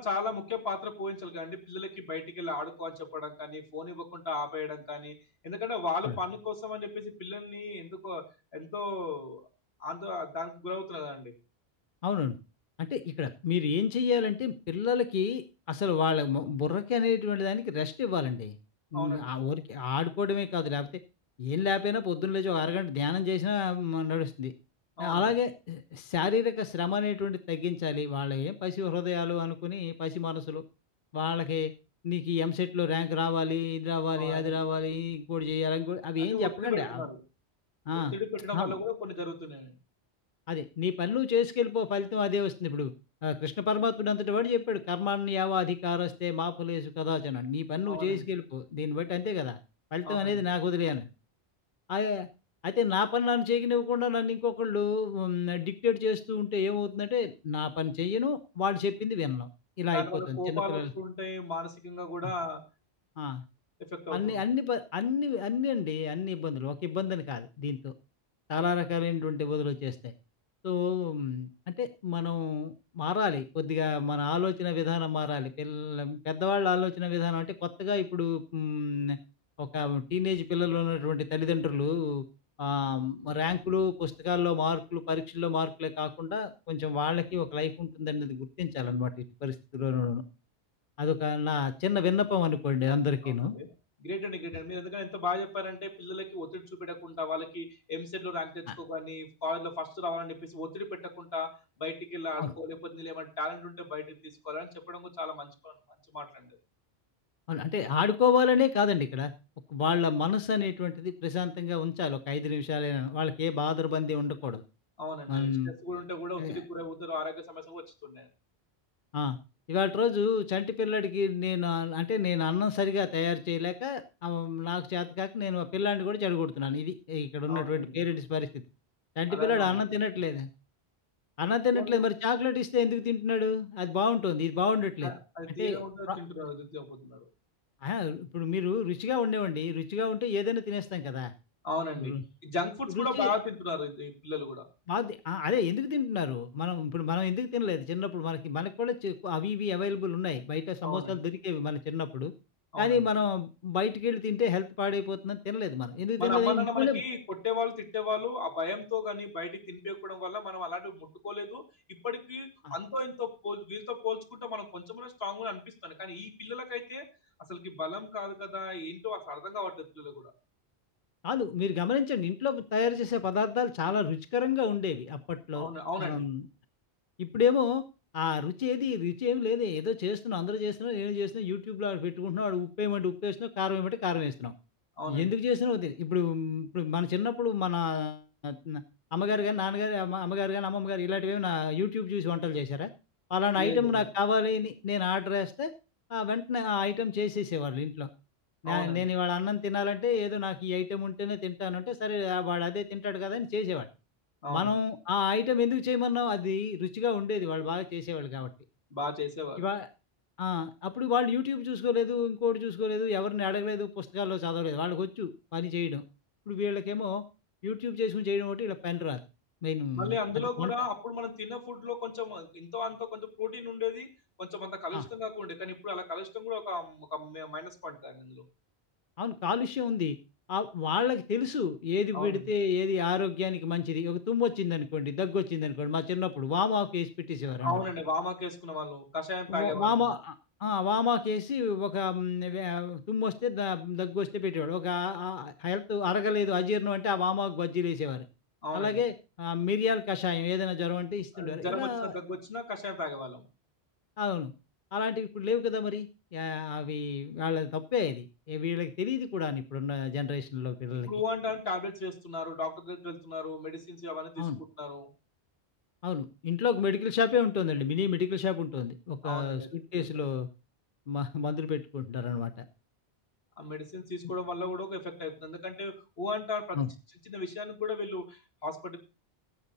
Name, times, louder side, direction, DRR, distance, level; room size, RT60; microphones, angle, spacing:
voice 1, 0.0-5.1 5.4-8.3 8.5-9.4 9.8-11.3 18.9-19.3 25.0-25.3 34.1-34.6 36.2-37.2 37.9-39.7 47.9-48.3 50.0-50.4 59.9-62.6 63.9-64.4 93.2-93.7 94.0-105.7 106.1-106.6 115.0-118.3 127.5-128.1 129.3-129.8 131.7-132.1 135.0-137.3 141.6-144.7 150.8-151.2 152.7-153.0 156.2-161.6 162.0-167.1 167.5-170.3 175.6-176.2 185.0-185.3 193.6-194.1 198.7-199.1 204.4-204.7 208.9-209.7 219.9-224.1 224.4-228.4 232.1-232.4 237.6-240.1 248.6-249.0 251.3-253.4 261.1-264.5 264.8-265.1 269.2-270.3 273.6-276.8 277.3-279.0, left 3 dB, 70° left, 4 dB, 2.2 m, -36 dB
voice 2, 12.0-12.4 12.9-18.6 18.9-20.9 21.4-24.5 25.0-30.6 31.1-31.7 32.0-37.0 37.9-38.1 38.5-38.7 40.5-42.9 43.2-49.6 49.9-51.1 51.9-52.3 52.6-59.5 59.8-60.9 63.2-63.4 64.1-67.9 68.5-70.1 70.6-79.2 79.6-82.2 82.6-90.2 91.0-93.5 98.7-98.8 102.4-102.5 107.5-109.3 109.7-114.6 115.3-115.7 116.4-116.6 119.1-119.4 119.7-128.6 129.2-130.5 131.4-135.1 135.6-135.8 136.1-136.2 137.8-141.3 142.0-142.2 142.9-143.3 144.9-152.3 152.8-157.0 162.6-162.7 171.2-175.7 176.0-176.5 177.2-177.8 178.1-184.5 185.1-188.8 189.1-192.9 193.3-195.7 196.1-198.1 198.6-203.9 204.5-208.5 209.6-209.9 210.4-216.0 216.5-217.2 217.6-219.2 219.6-220.7 224.9-225.0 229.2-230.2 230.5-237.8 239.5-240.3 240.6-248.3 248.7-252.1 254.2-254.5 254.9-261.1 264.4-264.6 266.0-270.5 271.1-272.6 276.7-276.9, left 7 dB, 55° left, 10 dB, 0.8 m, -30 dB
16.5 x 7.6 x 4.0 m, 0.30 s
omnidirectional pair, 1.1 m